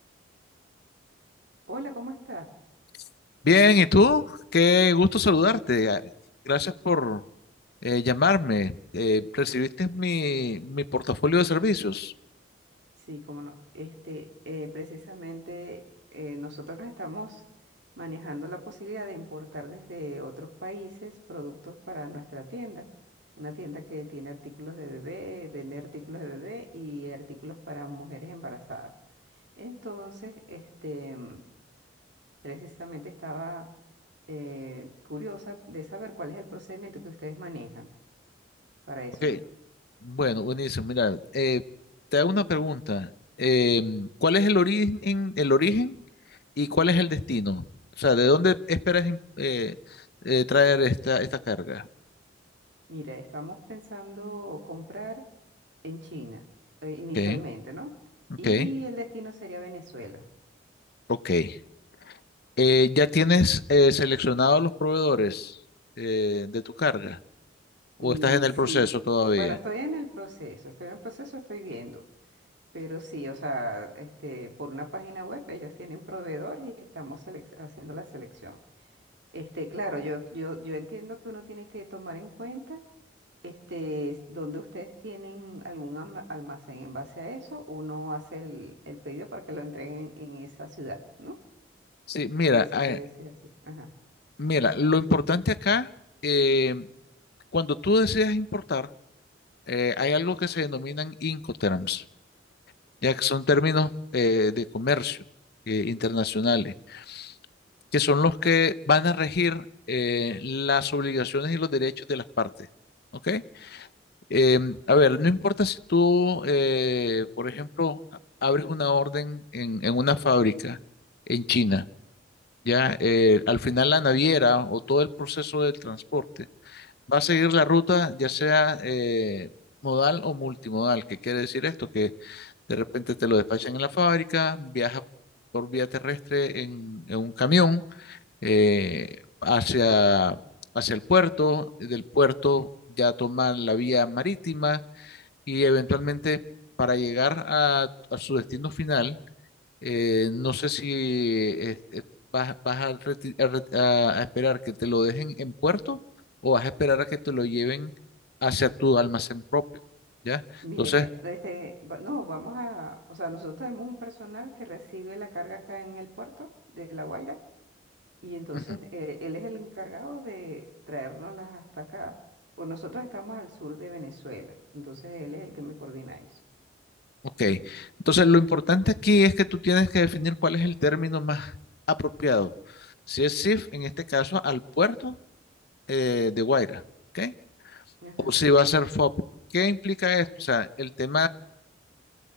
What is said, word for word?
Hola, ¿cómo estás? Bien, ¿y tú? Qué gusto saludarte. Gracias por eh, llamarme. Eh, ¿recibiste mi, mi portafolio de servicios? Sí, cómo no. Este, eh, precisamente eh, nosotros estamos manejando la posibilidad de importar desde otros países productos para nuestra tienda. Una tienda que tiene artículos de bebé, vende artículos de bebé y artículos para mujeres embarazadas. Entonces, este, precisamente estaba eh, curiosa de saber cuál es el procedimiento que ustedes manejan para eso. Ok, bueno, buenísimo. Mira, eh, te hago una pregunta. Eh, ¿cuál es el origen, el origen y cuál es el destino? O sea, ¿de dónde esperas eh, eh, traer esta, esta carga? Mira, estamos pensando comprar en China, eh, Ok, inicialmente, ¿no? ok, Y el destino sería Venezuela. ok. Eh, ¿ya tienes eh, seleccionados los proveedores eh, de tu carga? ¿O estás Mm, en el sí, proceso bueno, todavía? estoy en el proceso, estoy en el proceso, estoy viendo. Pero sí, o sea, este, por una página web ellos tienen proveedor y estamos selec- haciendo la selección. Este, claro, yo, yo, yo entiendo que uno tiene que tomar en cuenta este, donde ustedes tienen algún alma- almacén. En base a eso, uno hace el, el pedido para que lo entreguen en esa ciudad, ¿no? Sí, Sí, mira, se puede eh, decir así. Ajá. mira, lo importante acá, eh, cuando tú deseas importar, eh, hay algo que se denominan Incoterms, ya que son términos eh, de comercio eh, internacionales, que son los que van a regir eh, las obligaciones y los derechos de las partes. ¿Ok? Eh, a ver, no importa si tú, eh, por ejemplo, abres una orden en, en una fábrica en China. Ya, eh, al final la naviera o todo el proceso del transporte va a seguir la ruta, ya sea eh, modal o multimodal. ¿Qué quiere decir esto? Que de repente te lo despachan en la fábrica, viaja por vía terrestre en, en un camión eh, hacia, hacia el puerto, del puerto ya toma la vía marítima y eventualmente para llegar a, a su destino final, eh, no sé si eh, eh, vas, vas a, reti- a re- a- a esperar que te lo dejen en puerto o vas a esperar a que te lo lleven hacia tu almacén propio, ¿ya? Mire, Entonces, desde, no, vamos a, o sea, nosotros tenemos un personal que recibe la carga acá en el puerto de La Guaira y entonces ujú, eh, él es el encargado de traérnoslas hasta acá. Pues nosotros estamos al sur de Venezuela, entonces él es el que me coordina eso. ok. Entonces, lo importante aquí es que tú tienes que definir cuál es el término más apropiado. Si es S I F, en este caso, al puerto eh, de Guaira, ¿ok? Ajá. O si va a ser F O B. ¿Qué implica esto? O sea, el tema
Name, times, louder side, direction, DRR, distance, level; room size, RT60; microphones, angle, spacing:
voice 1, 1.7-2.5 13.1-15.8 16.1-17.4 18.0-22.9 23.4-28.9 29.6-31.4 32.4-33.7 34.3-37.9 38.9-39.4 52.9-55.3 55.8-56.5 56.8-57.9 58.4-60.3 68.0-68.9 69.3-72.0 72.7-78.6 79.3-82.8 83.4-91.4 92.4-93.9 160.6-167.4 168.2-172.2 172.6-176.3 177.4-177.7 188.0-188.4, equal, 70° right, 4 dB, 3.4 m, -38 dB
voice 2, 3.4-6.0 6.5-7.2 7.8-12.1 39.2-39.4 40.0-41.6 42.1-43.1 43.4-46.0 46.6-47.7 48.0-49.8 50.2-51.9 57.2-57.4 58.4-58.7 61.1-61.6 62.6-65.6 66.0-67.2 68.0-69.5 92.1-93.0 94.4-95.9 96.2-96.9 97.5-98.9 99.7-102.0 103.0-105.2 105.7-107.3 107.9-112.5 113.2-113.9 114.3-118.0 118.4-120.8 121.3-121.8 122.6-126.2 126.7-129.5 129.8-135.0 135.5-139.1 139.4-140.4 140.7-142.7 143.0-145.2 145.5-146.4 146.8-149.2 149.8-152.0 152.3-156.0 156.4-157.9 158.4-159.6 160.2-161.1 177.4-181.5 181.9-182.5 183.1-185.2 185.9-186.8 187.1-187.3 188.2-189.1 189.5-191.3, left 3 dB, 60° left, 14 dB, 0.9 m, -24 dB
28.5 x 15.5 x 8.5 m, 0.87 s
head